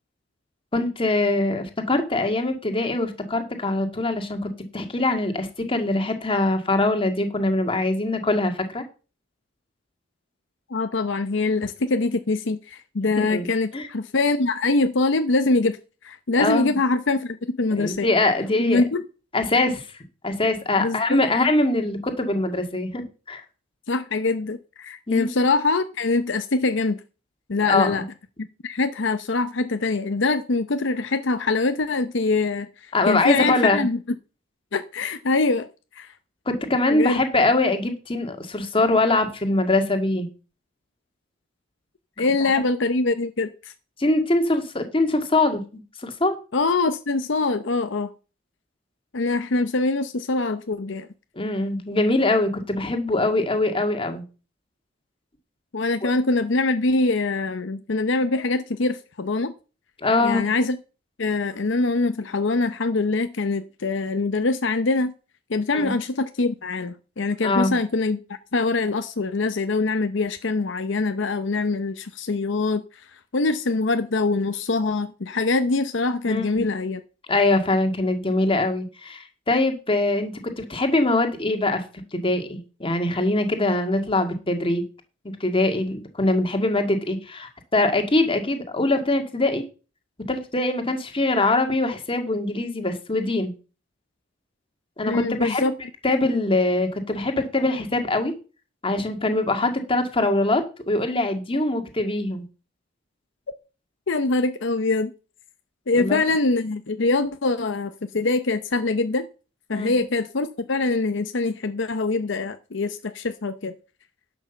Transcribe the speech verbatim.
كنت آه، افتكرت ايام ابتدائي وافتكرتك على طول علشان كنت بتحكي لي عن الاستيكه اللي ريحتها فراوله دي، كنا بنبقى عايزين ناكلها، فاكره؟ اه طبعا، هي الاستيكه دي تتنسي؟ ده كانت حرفيا مع اي طالب لازم يجيبها. لازم اه، يجيبها حرفيا في البيت دي المدرسيه. دي من كتر- اساس اساس اهم بالظبط. اهم من الكتب المدرسيه. صح جدا. هي مم. بصراحه كانت استيكه جامده. لا لا اه، لا، ريحتها بصراحه في حته تانية، لدرجه من كتر ريحتها وحلاوتها انت. أنا كان ببقى في عايزه عيال اكلها. فعلا. ايوه. كنت كمان بجد. بحب قوي اجيب تين صرصار والعب في المدرسه بيه. ايه كنت اللعبه بحب الغريبه دي بجد؟ تين تين صرص... تين صلصال صلصال. اه، استنصال، اه اه. انا احنا مسمينه استنصال على طول يعني. امم جميل قوي، كنت بحبه قوي قوي قوي قوي. وانا كمان كنا بنعمل بيه آم، كنا بنعمل بيه حاجات كتير في الحضانة. يعني اه. عايزة أقولك، آه، ان انا قلنا في الحضانة الحمد لله كانت آه، المدرسة عندنا كانت بتعمل مم. أنشطة كتير معانا. يعني كانت مثلا اه. كنا نجيب عارفة ورق القص واللزق ده ونعمل بيه أشكال معينة بقى، ونعمل شخصيات، ونرسم وردة ونصها. الحاجات دي بصراحة كانت مم. جميلة أيام. ايوه فعلا كانت جميله قوي. طيب آه، انت كنت بتحبي مواد ايه بقى في ابتدائي؟ يعني خلينا كده نطلع بالتدريج. ابتدائي كنا بنحب ماده ايه؟ أكتر- اكيد اكيد اولى وتانية ابتدائي وتالتة ابتدائي ما كانش فيه غير عربي وحساب وانجليزي بس ودين. انا كنت مم، بحب بالظبط. كتاب ال كنت بحب كتاب الحساب قوي، علشان كان بيبقى حاطط ثلاث فراولات ويقول لي عديهم واكتبيهم. يا نهارك أبيض. هي والله. فعلا الرياضة في ابتدائي كانت سهلة جدا. مم. فهي كانت فرصة فعلا إن الإنسان يحبها ويبدأ يستكشفها وكده.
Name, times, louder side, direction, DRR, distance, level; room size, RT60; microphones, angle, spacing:
voice 1, 0.7-8.8 13.2-13.5 13.7-13.9 16.4-16.8 17.8-18.8 19.3-19.8 20.2-23.4 25.1-25.3 27.7-28.0 32.9-33.8 36.5-40.3 44.0-45.6 46.0-46.4 51.4-54.2 56.0-56.1 60.0-60.5 65.7-65.9 67.4-67.7 76.3-76.6 77.3-81.8 82.1-84.8 85.2-89.6 90.3-93.5 95.0-95.8 96.0-98.3 98.8-102.4 105.9-106.2 109.7-109.9, left 2 dB, 30° left, 5 dB, 1.9 m, -23 dB
voice 2, 10.7-15.8 16.0-18.1 18.6-19.0 20.8-21.3 23.9-27.0 27.5-28.0 28.4-34.0 34.7-35.7 36.0-36.1 36.9-37.2 42.2-43.7 46.5-48.1 49.1-51.1 55.7-59.5 60.2-60.8 61.2-65.1 65.5-73.0 73.3-77.0 95.1-95.7 104.1-105.1 105.9-109.3 109.7-113.7, left 3 dB, 65° left, 9 dB, 0.7 m, -24 dB
11.0 x 6.2 x 7.0 m, 0.35 s
head